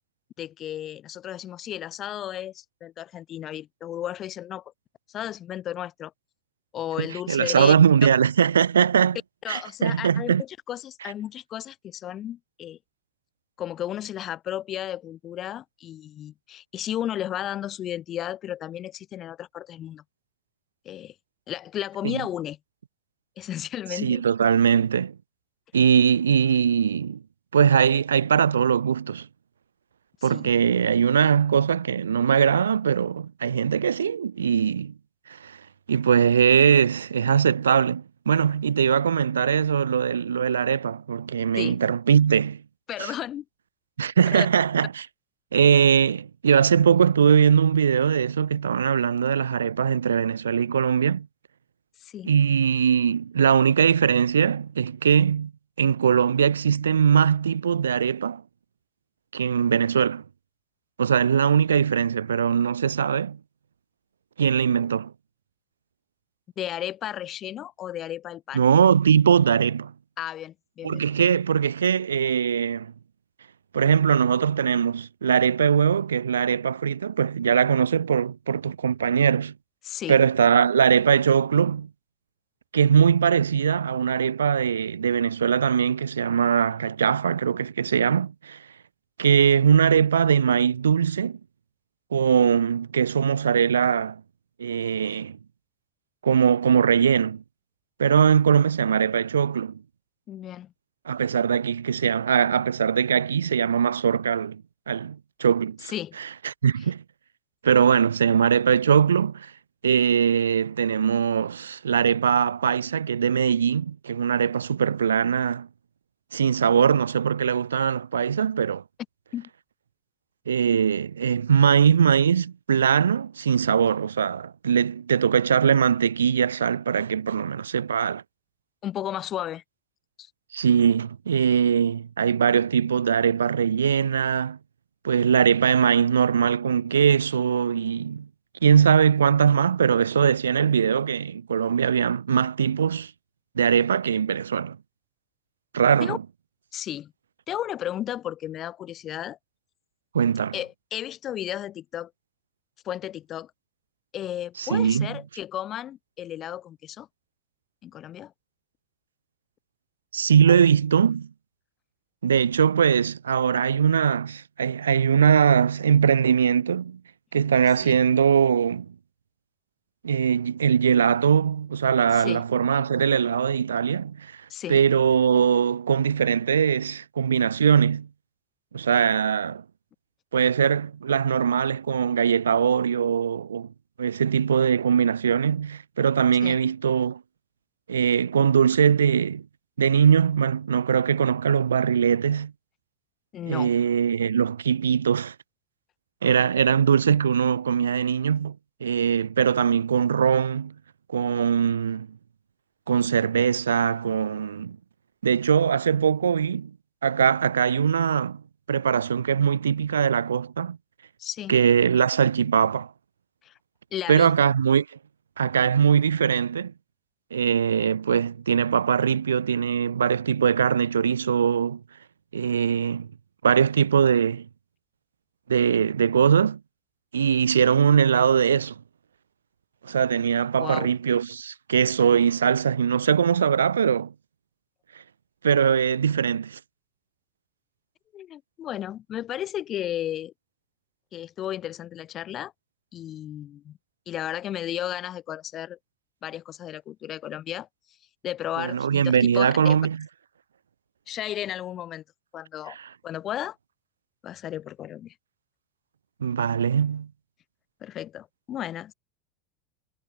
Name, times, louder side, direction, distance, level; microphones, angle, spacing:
voice 1, 0.4-4.7 5.1-6.1 6.7-7.7 9.4-12.8 13.6-20.0 20.9-21.1 21.5-22.6 23.4-24.2 30.2-30.5 41.6-41.8 42.9-43.5 44.3-44.5 52.0-52.3 66.6-68.6 70.2-71.0 79.8-80.2 100.3-100.7 105.9-106.2 119.3-119.5 128.8-129.6 130.2-130.3 146.0-146.2 146.7-147.1 147.5-149.4 150.5-152.1 152.9-153.5 154.1-157.1 157.8-158.3 160.5-160.6 167.8-168.0 172.1-172.4 174.5-174.8 186.4-186.6 193.3-193.8 211.2-211.5 213.4-213.5 213.9-214.3 230.6-230.9 238.1-240.3 241.1-242.5 242.9-243.8 244.1-245.8 246.2-247.7 248.2-249.8 251.1-252.0 252.3-252.8 253.0-253.6 254.2-255.1 257.8-258.9, left 11 dB, 40° left, 5.2 m, -34 dB
voice 2, 7.0-9.2 9.5-10.4 22.0-22.2 23.9-25.2 25.7-27.2 27.5-29.3 30.2-34.9 35.3-35.6 35.9-42.6 43.0-43.1 44.0-45.0 45.5-51.3 52.3-55.5 55.8-58.4 59.3-60.2 61.0-63.4 64.4-65.1 68.5-69.9 70.8-72.9 73.7-79.5 80.1-81.9 82.7-88.6 89.2-91.4 92.1-94.2 94.6-95.4 96.2-97.4 98.0-99.7 101.1-105.9 106.2-107.0 107.6-109.5 109.8-115.7 116.3-118.8 120.5-128.2 130.5-134.6 135.0-138.3 138.6-143.1 143.6-144.8 145.7-146.2 150.1-150.6 154.6-155.2 160.1-161.3 162.2-167.0 167.3-168.9 170.0-174.4 174.7-178.1 178.7-179.6 180.3-183.7 184.0-187.2 187.9-189.5 189.8-192.5 193.5-195.3 196.2-198.6 198.8-200.7 201.1-202.1 202.9-204.8 205.2-206.7 207.0-208.4 208.7-210.8 211.5-212.9 214.1-214.9 215.4-216.7 217.3-221.8 222.3-223.1 223.4-224.5 225.5-226.6 227.1-228.7 229.8-234.1 235.4-236.6 248.6-250.0 252.7-252.9 256.2-257.1, right 7 dB, 90° right, 0.5 m, -21 dB
hypercardioid pair, 90°, 0 cm